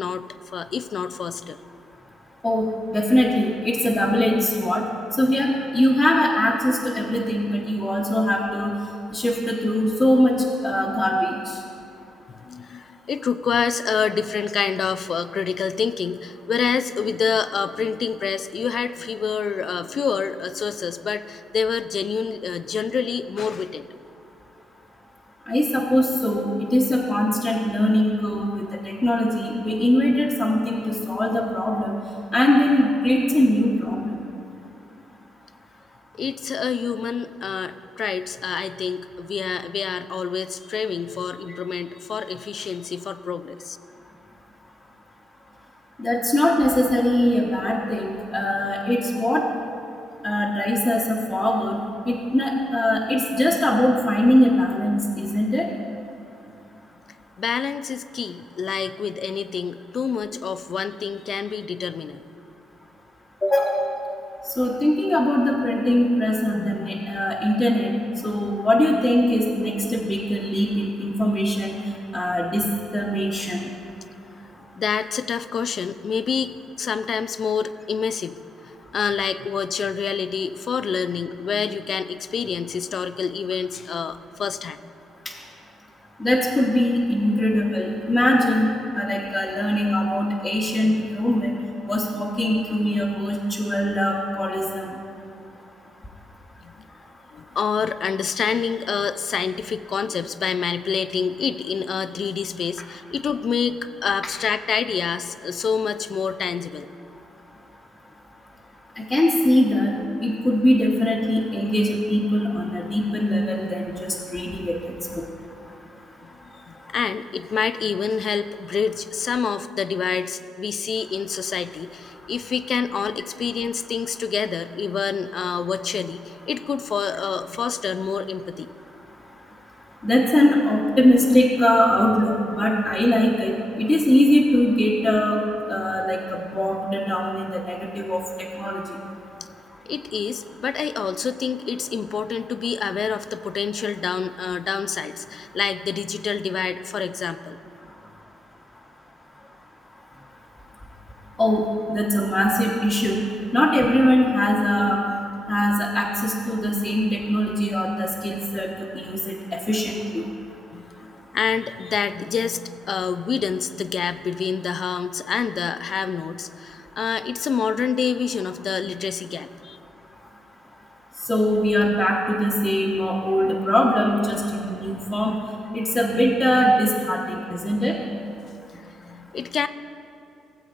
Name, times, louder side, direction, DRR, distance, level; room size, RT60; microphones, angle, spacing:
voice 1, 0.0-1.6 12.4-23.9 36.2-43.8 57.4-62.2 74.8-78.4 78.9-84.8 96.6-96.9 97.3-106.9 116.5-128.7 139.4-139.5 139.9-147.6 160.7-161.0 161.3-169.8 178.7-179.7, left 6 dB, 55° left, 13 dB, 0.3 m, -27 dB
voice 2, 2.4-4.8 5.2-8.7 9.1-10.3 10.6-11.6 25.5-31.9 32.3-34.1 46.0-49.4 50.2-51.8 52.1-55.7 63.4-63.8 64.4-67.9 68.2-71.8 72.1-72.7 72.9-73.7 85.2-85.3 86.2-91.6 91.9-94.9 109.0-110.0 110.2-114.8 115.1-115.2 130.0-135.4 135.7-138.8 151.4-151.6 151.9-153.3 153.5-155.0 155.5-160.2 171.3-175.4 175.7-178.0, left 1 dB, 20° left, -5 dB, 1.1 m, -21 dB
17.5 x 7.8 x 2.5 m, 2.8 s
cardioid pair, 90°, 0 cm